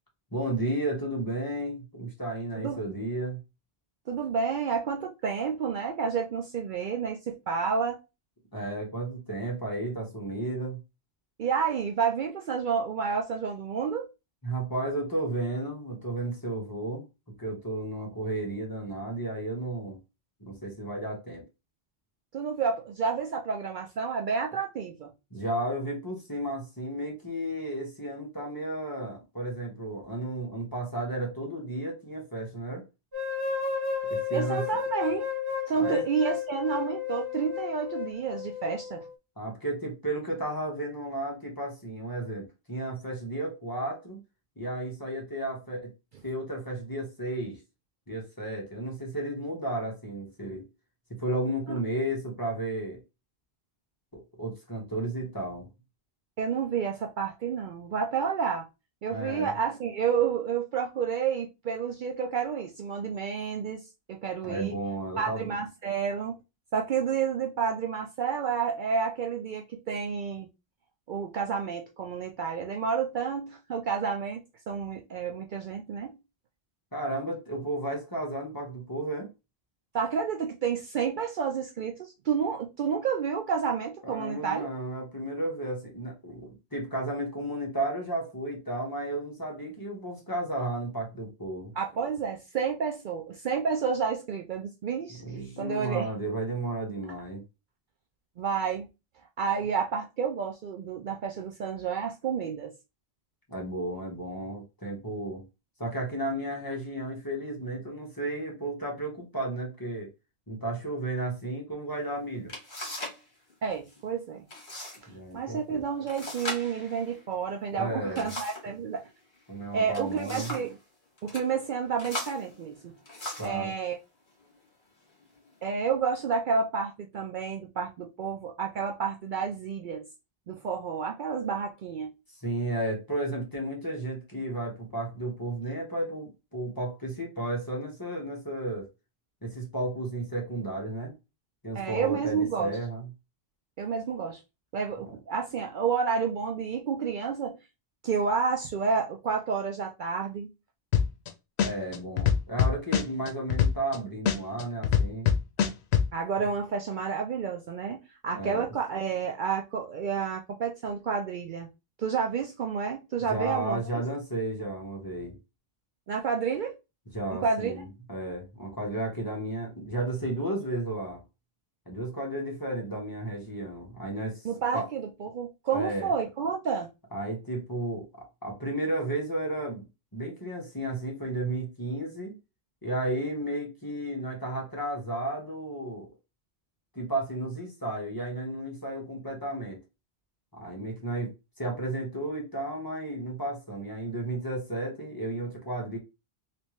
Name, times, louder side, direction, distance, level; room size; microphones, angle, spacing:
voice 1, 0.3-3.4 8.5-10.8 14.4-17.1 17.4-20.0 20.5-21.4 25.3-32.8 34.1-34.6 35.7-36.0 39.4-44.2 44.6-45.9 46.2-47.6 48.1-50.6 51.2-53.0 54.1-55.7 59.1-59.5 64.4-65.5 76.9-79.3 84.0-91.7 95.2-97.4 103.5-105.4 105.8-110.1 110.5-112.5 115.1-115.8 117.7-118.3 119.5-120.5 123.4-123.7 132.4-138.9 139.4-141.1 141.6-143.1 145.0-145.2 151.6-155.3 158.3-158.7 163.3-165.3 167.1-171.2 171.9-174.5 174.7-174.9 175.7-176.1 177.1-179.8 180.1-182.3 182.8-186.1 186.9-189.8 190.5-191.3 191.6-196.0, right 1 dB, 20° left, 1.1 m, -33 dB
voice 2, 4.1-8.0 11.4-14.1 22.3-25.1 34.3-35.3 35.7-39.0 51.7-51.8 56.4-58.7 59.0-63.8 64.1-64.7 65.2-66.4 66.7-70.5 71.1-74.4 74.7-76.2 79.9-84.7 91.8-96.1 98.4-98.9 99.4-102.7 113.6-114.4 115.0-119.1 119.7-120.8 121.2-123.0 123.4-124.0 125.6-130.0 130.5-132.1 141.7-142.8 143.8-144.4 144.7-147.6 148.0-150.5 156.1-161.7 162.0-164.0 166.1-166.7 167.4-167.7 174.4-176.9, right 6 dB, 60° right, 0.6 m, -30 dB
sound 1, 33.1-39.1, left 7 dB, 25° right, 0.8 m, -33 dB
sound 2, 112.0-112.1 112.5-113.2 113.5-114.0 114.5-115.0 115.3-115.4 116.1-118.7 119.7-120.8 121.2-121.5 122.0-123.6 124.4-124.6 125.1-125.6, left 1 dB, 50° left, 1.7 m, -39 dB
sound 3, 150.9-151.3 151.6-154.0 154.3-156.1, left 8 dB, 80° left, 0.8 m, -22 dB
3.3 x 2.9 x 3.0 m
omnidirectional pair, 1.1 m